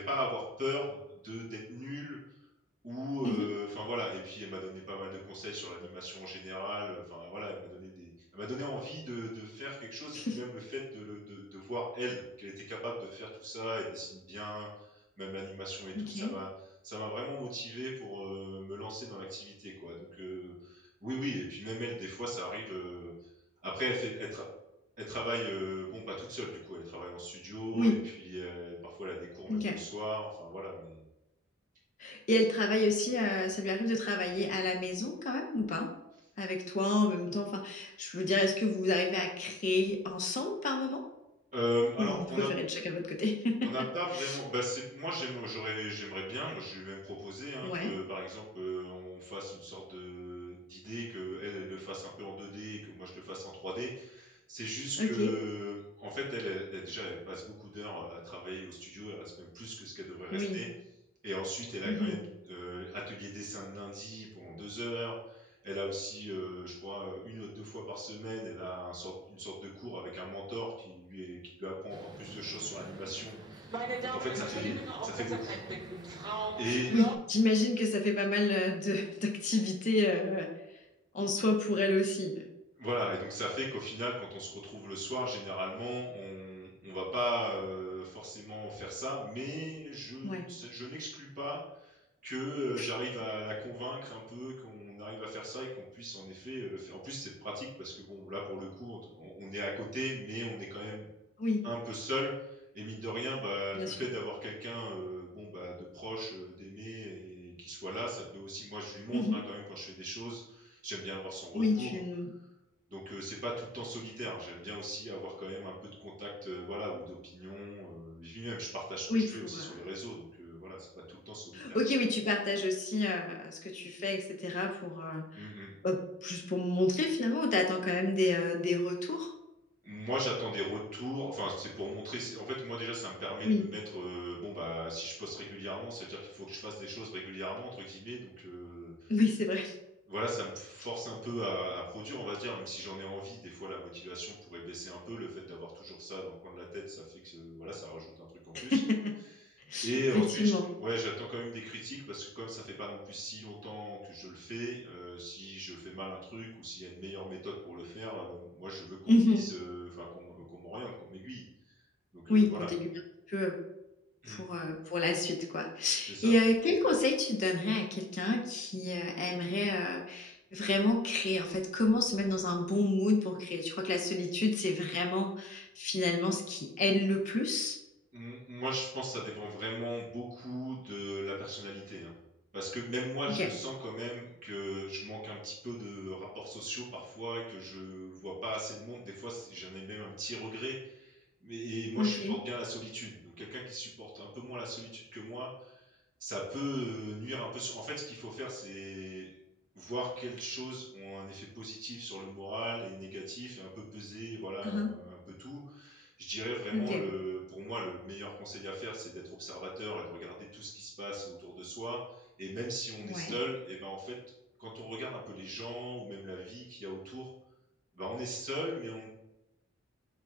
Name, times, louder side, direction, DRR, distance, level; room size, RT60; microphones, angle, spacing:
voice 1, 0.0-2.2 2.8-16.5 16.8-23.3 23.6-24.5 25.0-31.0 41.5-42.5 43.6-60.7 61.2-74.8 75.0-75.6 76.5-76.9 82.8-92.0 92.2-101.1 101.6-112.0 112.9-115.7 116.0-121.8 125.3-125.7 129.8-139.1 140.1-148.8 149.8-150.5 150.8-161.8 162.1-162.7 164.2-164.4 166.1-166.3 178.1-182.1 182.5-195.8 196.2-199.3 199.7-214.1 214.6-217.3 217.9-219.1, equal, 40° right, -4 dB, 1.5 m, -39 dB
voice 2, 15.9-16.3 27.7-28.0 29.5-29.8 32.0-35.9 36.4-41.0 42.0-43.7 44.1-44.4 47.6-47.9 55.0-55.3 60.3-60.6 61.8-62.2 74.5-74.7 76.9-80.5 81.1-82.5 90.2-90.4 92.8-92.9 101.4-101.6 103.7-104.0 109.1-109.4 111.5-112.3 119.1-119.2 119.5-119.8 121.5-125.5 125.8-129.3 133.4-133.7 139.1-139.7 148.5-149.1 149.7-150.6 159.1-159.4 162.3-162.9 163.3-163.6 164.3-177.8 183.3-183.5 192.0-192.4 204.6-204.9 206.7-207.0 213.0-213.3, left 2 dB, 40° left, 2 dB, 0.5 m, -30 dB
sound 1, 71.9-77.2, right 3 dB, 20° right, 0.3 m, -40 dB
3.6 x 3.2 x 4.6 m, 0.90 s
head